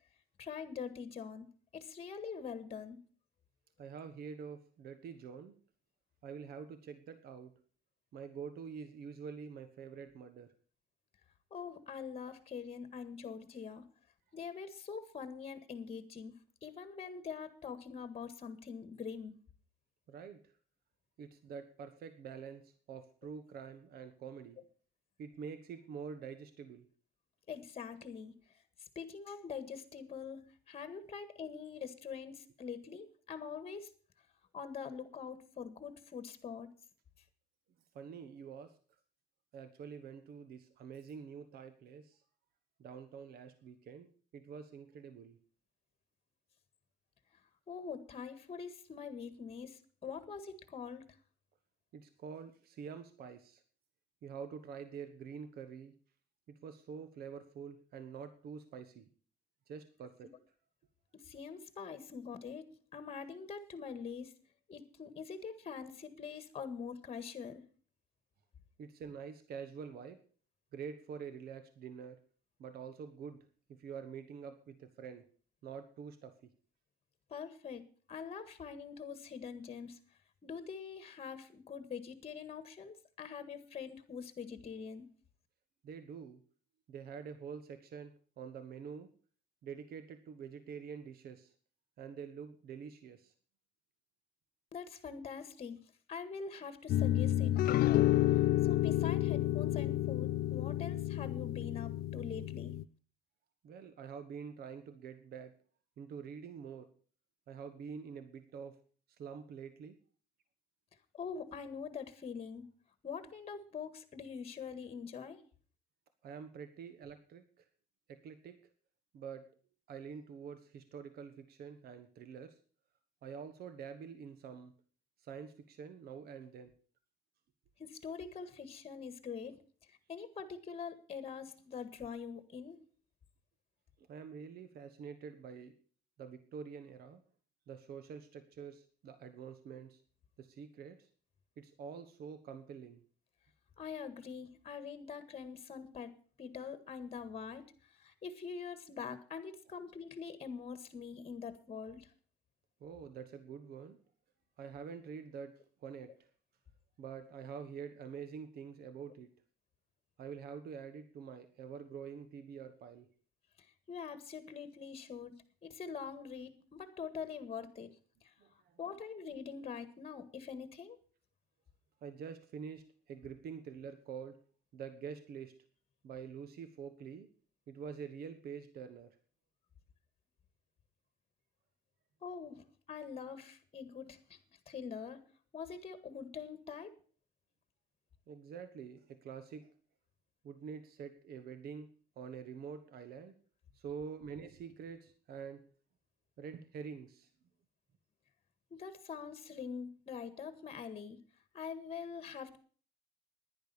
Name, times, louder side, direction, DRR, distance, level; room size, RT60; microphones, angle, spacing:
voice 1, 0.4-1.5 1.7-3.0 11.5-13.8 14.3-16.3 16.6-19.3 27.5-28.3 28.9-33.9 34.5-36.7 47.7-51.0 61.2-64.3 64.7-67.6 77.3-80.0 80.4-85.0 94.7-95.8 96.1-98.1 98.6-102.8 111.1-112.6 113.0-115.4 127.8-129.6 129.9-132.8 143.8-146.1 146.4-147.7 148.0-152.1 163.9-165.3 165.6-167.9 168.2-168.3 168.8-171.0 182.2-184.4 184.7-185.2 185.5-186.9 198.7-201.2 201.5-202.6, left 6 dB, 35° left, 11 dB, 1.7 m, -44 dB
voice 2, 3.8-5.6 6.2-7.6 8.1-10.5 20.1-20.5 21.2-24.6 25.2-26.9 37.9-38.8 39.5-42.2 42.8-44.1 44.3-45.4 51.9-53.6 54.2-56.0 56.5-59.1 59.7-60.3 68.8-70.2 70.7-72.2 72.6-75.3 75.6-76.5 85.8-86.4 86.9-89.1 89.6-91.5 92.0-93.3 103.6-105.6 106.0-106.9 107.5-108.8 109.2-110.0 116.2-117.6 118.1-118.6 119.1-119.5 119.9-122.6 123.2-124.7 125.2-126.7 134.0-135.8 136.2-137.2 137.7-140.0 140.4-141.1 141.6-143.0 152.8-154.0 154.6-156.3 157.0-159.3 160.2-163.1 168.4-168.8 172.0-174.4 174.7-175.6 176.0-177.3 177.7-179.2 188.3-189.7 190.4-191.9 192.2-193.4 193.7-195.7 196.4-197.3, right 6 dB, 65° right, 11 dB, 1.3 m, -47 dB
sound 1, 96.9-102.8, left 14 dB, 65° left, 0.5 m, -30 dB
10.5 x 10.5 x 7.0 m, 0.43 s
cardioid pair, 110°, 17 cm